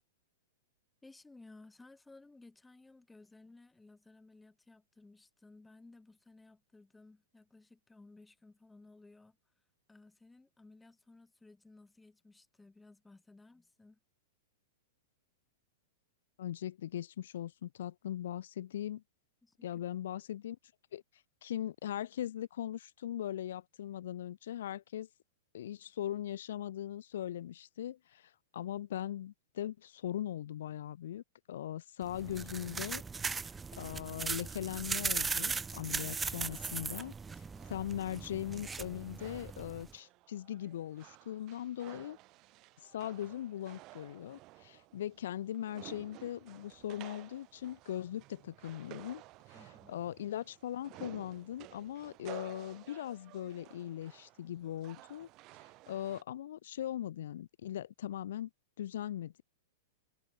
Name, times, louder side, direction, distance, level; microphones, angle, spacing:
voice 1, 1.0-9.4 9.9-14.0 19.4-19.7 37.5-37.7 49.5-49.9, left 3 dB, 5° left, 4.4 m, -58 dB
voice 2, 16.4-19.0 19.6-20.6 20.9-21.0 21.4-25.1 25.5-31.2 31.5-33.0 33.8-42.2 42.8-49.2 49.9-55.3 55.9-58.5 58.8-59.4, left 11 dB, 75° left, 0.5 m, -40 dB
sound 1, 32.0-39.9, right 5 dB, 15° right, 0.4 m, -38 dB
sound 2, 36.3-56.2, right 20 dB, 40° right, 1.2 m, -55 dB
hypercardioid pair, 135°, 0 cm